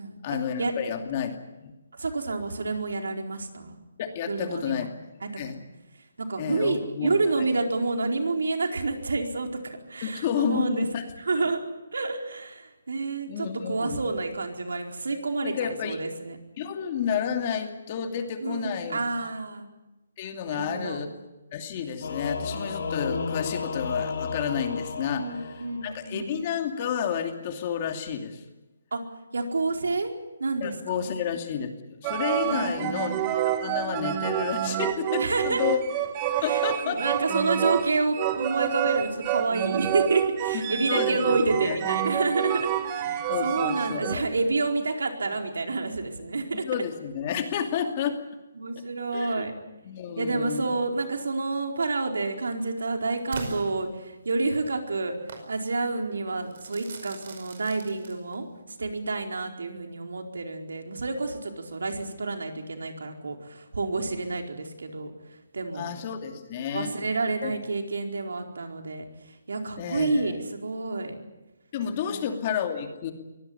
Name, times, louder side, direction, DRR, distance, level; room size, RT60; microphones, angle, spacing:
voice 1, 0.2-1.7 4.0-4.9 5.4-5.6 6.4-7.5 10.0-11.0 11.3-11.5 13.3-14.0 15.4-16.0 16.6-19.0 20.2-21.1 21.5-25.5 25.8-28.4 30.6-31.7 32.0-35.8 36.4-37.0 40.7-41.8 43.1-44.2 46.6-48.2 49.1-49.5 49.8-50.7 65.8-67.0 67.4-67.5 69.8-70.4 71.7-73.1, left 8 dB, 30° left, 5 dB, 2.6 m, -31 dB
voice 2, 1.9-3.8 4.3-4.9 5.2-5.3 5.5-5.7 6.2-10.9 11.3-11.6 11.9-16.4 18.4-19.7 20.5-21.0 25.1-26.3 28.9-29.0 29.3-30.1 30.4-31.1 32.4-33.2 35.2-35.6 36.3-46.8 48.6-49.5 50.2-55.1 55.5-58.5 58.8-65.1 65.5-65.9 66.7-69.0 69.5-71.1 72.1-72.3, right 3 dB, 80° right, 3 dB, 4.4 m, -29 dB
Singing / Musical instrument, 22.0-26.1, left 4 dB, 60° left, 4.6 m, -32 dB
Big old musicbox, 32.0-44.2, right 11 dB, 20° right, 1.3 m, -28 dB
Crackle / Fireworks, 53.3-54.5 55.3-55.5 56.5-58.5, right 4 dB, 50° right, 5.5 m, -40 dB
23.5 x 17.0 x 10.0 m, 1.0 s
hypercardioid pair, 165°, 0 cm